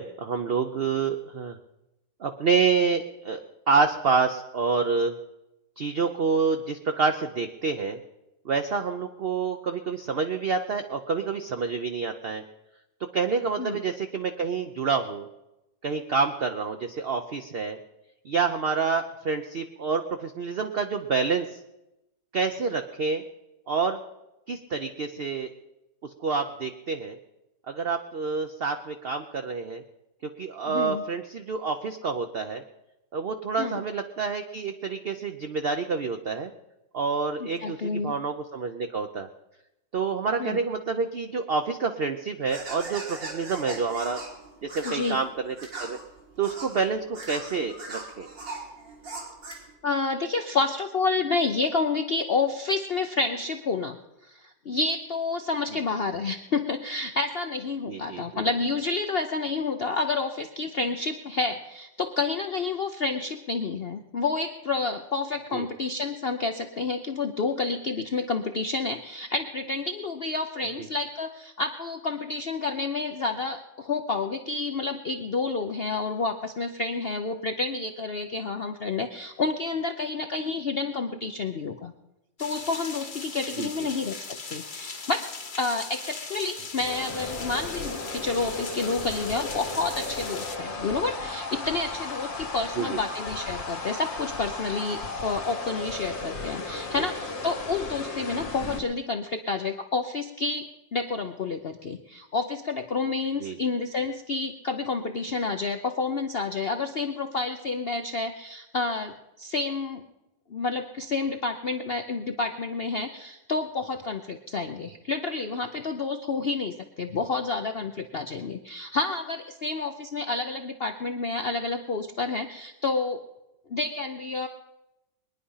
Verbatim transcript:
हम लोग अ, अपने अ, आस-पास और चीज़ों को जिस प्रकार से देखते हैं, वैसा हम लोग को कभी-कभी समझ में भी आता है और कभी-कभी समझ में भी नहीं आता है। तो कहने का मतलब है हुँ, जैसे कि मैं कहीं जुड़ा हूँ, कहीं काम कर रहा हूँ, जैसे ऑफ़िस है या हमारा फ्रेंडशिप और प्रोफ़ेशनलिज़्म का जो बैलेंस कैसे रखें और किस तरीके से उसको आप देखते हैं? अगर आप अ, साथ में काम कर रहे हैं क्योंकि अ, हुँ, फ्रेंडशिप जो ऑफ़िस का होता है अ, वो थोड़ा-सा हुँ, हमें लगता है कि एक तरीके से ज़िम्मेदारी का भी होता है और एक-दूसरे की एग्ज़ैक्टली। भावनाओं को समझने का होता है। तो हमारा हुँ, कहने का मतलब है कि जो ऑफ़िस का फ्रेंडशिप है और जो प्रोफ़ेशनलिज़्म है जो हमारा, जैसे हम कहीं जी। काम कर रहे हैं, कुछ कर रहे हैं, तो उसको बैलेंस को कैसे रखें? अ, देखिए फ़र्स्ट ऑफ़ ऑल मैं ये कहूँगी कि ऑफ़िस में फ्रेंडशिप होना ये तो समझ के जी। बाहर है। ऐसा नहीं हो जी, जी, पाता। जी। मतलब यूजुअली तो ऐसा नहीं होता। अगर ऑफिस की फ्रेंडशिप है, तो कहीं न कहीं वो फ्रेंडशिप नहीं है। वो एक प्र परफेक्ट जी। कॉम्पिटिशन हम कह सकते हैं कि वो दो कलीग के बीच में कॉम्पिटिशन है and pretending to be your friends ji. Like आप कॉम्पिटिशन करने में ज़्यादा हो पाओगे कि मतलब एक दो लोग हैं और वो आपस में फ्रेंड हैं, वो प्रिटेंड ये कर रहे हैं कि हाँ, हम फ्रेंड हैं। उनके अंदर कहीं न कहीं हिडन कॉम्पिटिशन भी होगा। तो उसको हम दोस्ती की जी, कैटेगरी में जी। नहीं रख सकते। बट एक्सेप्शनली मैं अगर मान भी लूं कि चलो ऑफिस के दो कलीग हैं और बहुत अच्छे दोस्त हैं, यू नो बट इतने अच्छे दोस्त की जी, पर्सनल जी। बातें भी शेयर करते हैं, सब कुछ पर्सनली ओपनली शेयर करते हैं, है ना? तो उस दोस्ती में ना बहुत जल्दी कन्फ्लिक्ट आ जाएगा ऑफिस की डेकोरम को लेकर के। ऑफिस का decorum means ji, in the sense कि कभी कंपटीशन आ जाए, परफॉर्मेंस आ जाए, अगर सेम प्रोफाइल सेम बैच है, सेम मतलब सेम डिपार्टमेंट में डिपार्टमेंट में है, तो बहुत कॉन्फ्लिक्ट्स आएंगे। लिटरली वहां पे तो दोस्त हो ही नहीं सकते, बहुत ज्यादा कॉन्फ्लिक्ट आ जाएंगे। हाँ, अगर सेम ऑफिस में अलग अलग डिपार्टमेंट में है, अलग अलग पोस्ट पर है, तो दे कैन बी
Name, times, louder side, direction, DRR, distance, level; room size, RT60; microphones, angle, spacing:
voice 1, 0.0-1.6 2.2-3.4 3.7-5.2 5.8-8.0 8.4-12.4 13.1-15.3 15.8-17.8 18.2-21.6 22.3-23.2 23.7-24.0 24.5-25.5 26.2-27.2 27.7-29.8 30.4-32.6 33.1-36.5 36.9-39.3 39.9-44.2 44.6-46.0 46.4-48.3 57.9-58.4 65.5-65.7 70.8-70.9 83.6-83.7 92.8-93.0 103.4-103.6, right 5 dB, 55° right, 5 dB, 0.6 m, -28 dB
voice 2, 30.7-31.0 33.6-33.8 37.4-38.1 40.4-40.6 44.8-45.2 49.8-54.0 54.2-81.9 82.4-85.2 85.6-110.0 110.5-123.2 123.7-124.5, left 3 dB, 65° left, 6 dB, 0.6 m, -29 dB
sound 1, 42.5-49.7, right 3 dB, 80° right, 3.6 m, -40 dB
sound 2, 82.4-90.6, left 4 dB, 35° left, 0.9 m, -39 dB
sound 3, 86.8-98.8, left 3 dB, 80° left, 2.6 m, -35 dB
22.0 x 10.0 x 5.6 m, 0.94 s
omnidirectional pair, 2.0 m